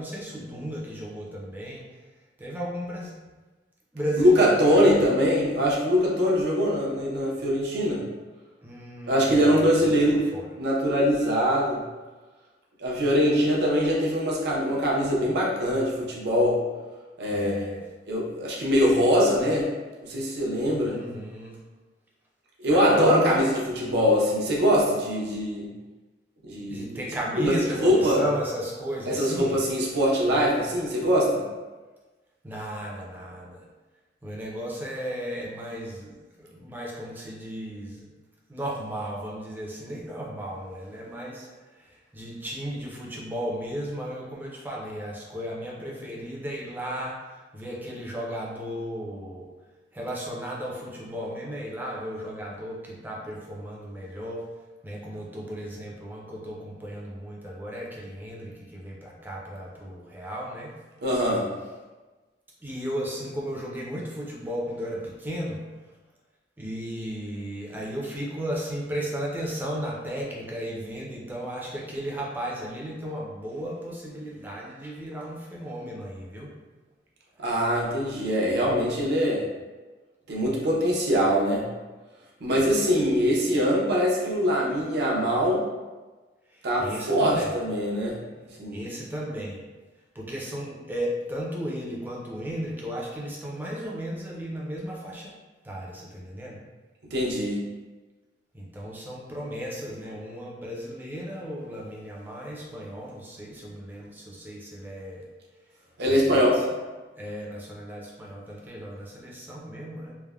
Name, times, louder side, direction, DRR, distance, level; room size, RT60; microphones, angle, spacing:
voice 1, 0.0-1.9 2.4-3.2 3.9-5.2 8.6-10.5 17.3-17.8 20.8-21.6 22.7-23.4 26.7-29.6 32.4-33.6 34.2-38.1 38.5-41.5 41.7-49.5 49.9-54.4 54.8-60.7 62.6-65.6 66.6-76.6 82.6-82.8 86.5-87.6 88.7-89.6 90.1-95.3 95.6-96.6 98.5-105.2 106.1-106.6 107.2-110.1, equal, 10° right, -4 dB, 0.5 m, -35 dB
voice 2, 4.2-8.0 9.1-10.2 10.6-11.8 12.8-16.6 17.2-17.5 18.1-19.7 20.0-21.0 22.6-25.7 26.4-27.1 27.3-27.5 27.8-28.2 29.1-31.4 61.0-61.5 77.4-79.5 80.3-81.7 82.4-85.6 86.6-88.2 88.6-88.8 97.1-97.6 106.0-106.6, equal, 60° right, -3 dB, 0.6 m, -23 dB
3.2 x 2.1 x 2.3 m, 1.2 s
head